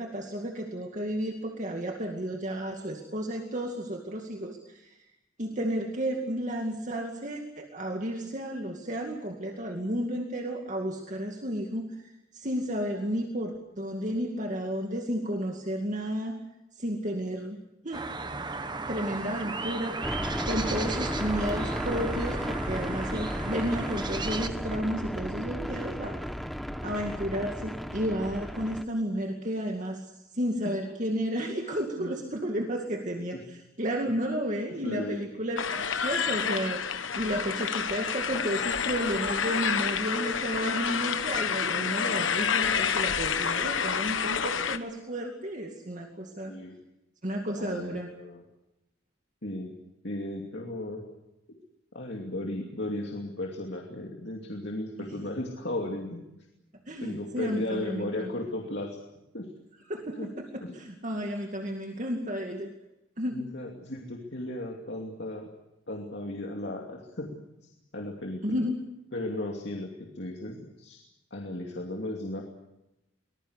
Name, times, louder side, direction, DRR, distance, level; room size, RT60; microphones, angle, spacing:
voice 1, 0.0-5.0 5.4-16.4 16.8-18.0 18.9-20.0 20.5-26.2 26.8-46.5 47.2-48.1 55.2-55.3 56.9-58.3 59.9-62.7 63.2-63.4 68.4-68.8, equal, 40° right, 2 dB, 2.2 m, -32 dB
sound 1, 17.9-24.5, right 3 dB, 25° right, 1.2 m, -36 dB
sound 2, 20.0-28.8, equal, ahead, 0.9 m, -34 dB
voice 2, 34.8-35.3 42.7-42.8 46.4-46.8 47.5-48.4 49.4-49.7 50.0-51.0 51.9-56.2 57.0-59.0 59.3-59.5 60.2-60.3 60.6-60.7 63.3-65.5 65.9-67.4 67.9-68.6 69.1-71.0 71.3-72.4, left 1 dB, 60° left, 1 dB, 2.7 m, -35 dB
sound 3, 35.6-44.8, left 6 dB, 85° left, 1.3 m, -29 dB
24.5 x 20.5 x 8.1 m, 0.93 s
head